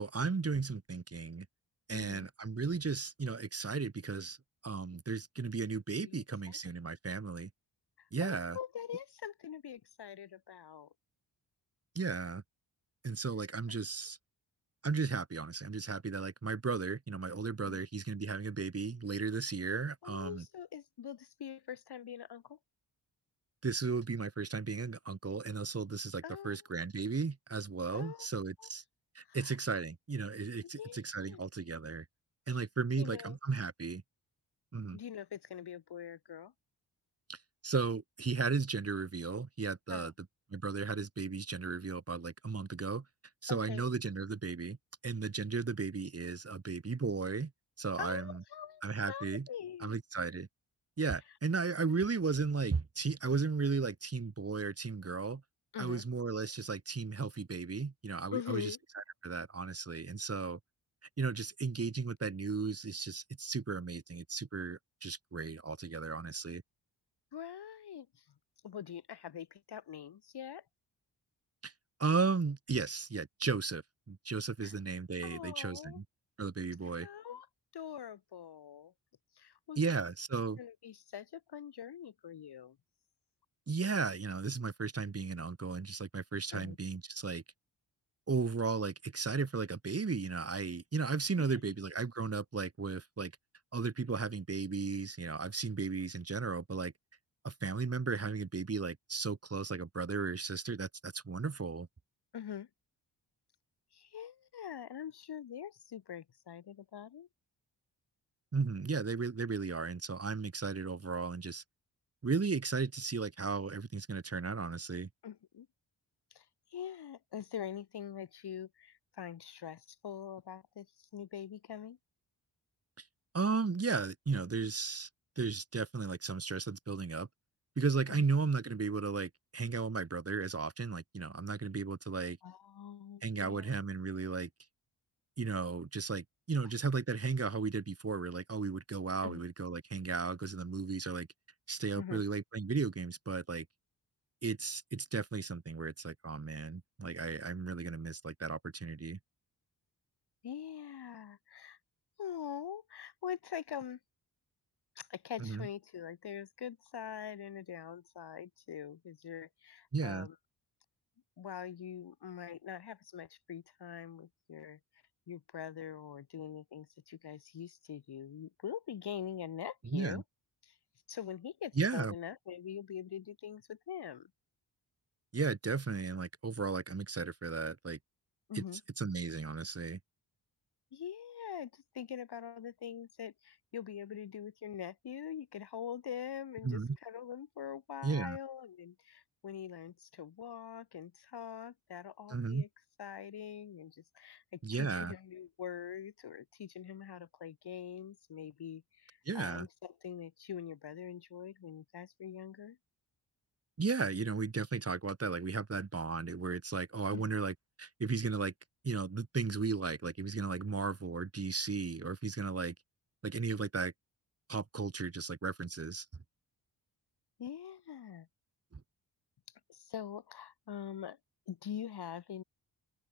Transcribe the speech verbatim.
Well, I'm doing some thinking, and I'm really just, you know, excited because, um, there's gonna be a new baby coming soon in my family. Yeah, Oh, that is something to be excited about. yeah, and so, like, I'm just I'm just happy, honestly. I'm just happy that, like, my brother, you know, my older brother, he's gonna be having a baby later this year. Oh, Um, so is will this be your first time being an uncle? this will be my first time being an uncle, and also this is, like, the first Oh, grandbaby as well, oh, so it's it's exciting, you know, it it's it's exciting yeah. altogether, and, like, for Do me, you like, I'm know I'm happy. Mhm. do you know if it's gonna be a boy or a girl? So, he had his gender reveal. He had the Oh, the my brother had his baby's gender reveal about, like, a month ago. So, I know okay. the gender of the baby, and the gender of the baby is a baby boy. So, Oh, I'm I'm how happy. I'm exciting. excited. Yeah, and I I really wasn't, like, te I wasn't really, like, team boy or team girl. I Mhm, was more or less just, like, team healthy baby. You know, I was I was just mhm. excited for that, honestly, and so, you know, just engaging with that news is just it's super amazing. It's super just great altogether, honestly. Right. Well, do you have they picked out names yet? Um, yes, yeah, Joseph. Joseph is the name they they Oh, chosen for the baby boy. how adorable. Well, this Yeah, is so gonna be such a fun journey for you. yeah, you know, this is my first time being an uncle and just, like, my first time Mhm. being just, like, overall, like, excited for, like, a baby, you know, I you know, I've seen other babies, like, I've grown up, like, with, like, other people having babies, you know, I've seen babies in general, but, like, a family member having a baby, like, so close, like a brother or sister, that's that's wonderful. Mhm. Yeah, and I'm sure they're super excited about it. Mhm, yeah, they really they really are, and so I'm excited overall and just really excited to see, like, how everything's gonna turn out, honestly. Mhm. Yeah. Is there anything that you find stressful about this new baby coming? Um, yeah, you know, there's there's definitely, like, some stress that's building up because, like, I Mhm. know I'm not gonna be able to, like, hang out with my brother as often, like, you know, I'm not gonna be able to, like, Oh, hang out with yeah. him and really, like, you know, just, like, you know, just have, like, that hangout how we did before where, like, oh, we would go out, we Mhm. would go, like, hang out, go to the movies, or, like, stay up Mhm. really late playing video games, but, like, it's it's definitely something where it's like, "Oh, man," like, I I'm really gonna miss, like, that opportunity. Yeah. Oh, well, it's like um a catch Mhm. twenty-two. Like there's good side and a downside too, because you're Yeah. um while you might not have as much free time with your your brother or doing the things that you guys used to do, you will be gaining a Yeah. nephew. So when he gets old Yeah. enough, maybe you'll be able to do things with him. Yeah, definitely, and, like, overall, like, I'm excited for that, like, it's Hmm. it's amazing, honestly. Yeah, just thinking about all the things that you'll be able to do with your nephew. You could hold him and just Mhm. cuddle him for a Yeah. while. And then when he learns to walk and talk, that'll all be Mhm. exciting. And just like teaching Yeah. him new words or teaching him how to play games, maybe Yeah. um, something that you and your brother enjoyed when you guys were younger. Yeah, you know, we definitely talk about that, like, we have that bond where it's like, "Oh, I Mhm. wonder, like, if he's gonna like, you know, the things we like, like, if he's gonna like Marvel or D C or if he's gonna like like any of, like, that pop culture just, like, references." Yeah. So, um, do you have any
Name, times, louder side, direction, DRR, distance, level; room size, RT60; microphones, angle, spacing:
voice 1, 0.0-1.5 1.9-4.4 4.6-7.5 8.1-8.6 12.0-12.4 13.0-14.2 14.8-20.4 23.6-28.8 29.2-32.0 32.5-34.0 34.7-35.0 37.3-37.4 37.6-40.1 40.5-43.0 43.4-44.8 45.0-47.5 47.8-48.4 48.8-49.5 49.8-50.5 51.0-55.4 55.8-60.6 61.2-66.6 71.6-71.7 72.0-76.0 76.4-77.1 79.8-80.6 83.7-87.4 88.3-93.3 93.7-96.9 97.4-101.9 108.5-111.6 112.2-115.1 123.3-125.1 125.4-127.3 127.8-132.4 133.2-134.5 135.4-141.3 141.7-143.7 144.4-149.2 155.4-155.7 159.9-160.3 169.9-170.2 171.8-172.1 175.3-178.0 178.5-178.6 179.0-180.0 186.6-187.0 188.0-188.4 192.3-192.6 194.6-195.1 199.3-199.7 203.8-208.5 208.8-212.7 213.2-213.9 214.5-216.1 218.7-218.8, right 4 dB, 35° right, 2.3 m, -35 dB
voice 2, 1.9-2.3 6.0-6.6 8.0-10.9 13.7-13.8 17.6-17.8 20.0-22.6 26.2-26.6 27.9-28.3 28.6-28.7 29.2-29.6 30.6-31.0 31.3-31.4 33.0-33.4 34.9-36.5 39.9-40.1 43.5-43.9 48.0-48.8 49.1-50.0 55.7-56.0 58.3-58.8 67.3-68.3 68.6-70.6 74.6-74.7 75.2-76.0 77.0-77.5 77.7-78.9 79.3-79.8 80.6-82.8 86.5-86.8 91.4-91.5 102.3-102.7 103.9-107.3 115.2-115.7 116.3-122.0 128.1-128.3 132.4-133.7 139.2-139.4 142.0-142.2 150.4-151.8 152.2-154.0 154.9-160.3 161.4-164.8 165.3-170.2 170.6-170.8 171.1-174.3 178.5-178.8 180.9-192.7 193.0-202.8 207.1-207.3 217.4-218.3 219.5-221.2 221.5-222.4, left 9 dB, 65° left, 1.5 m, -44 dB
open air
cardioid pair, 80°, 42 cm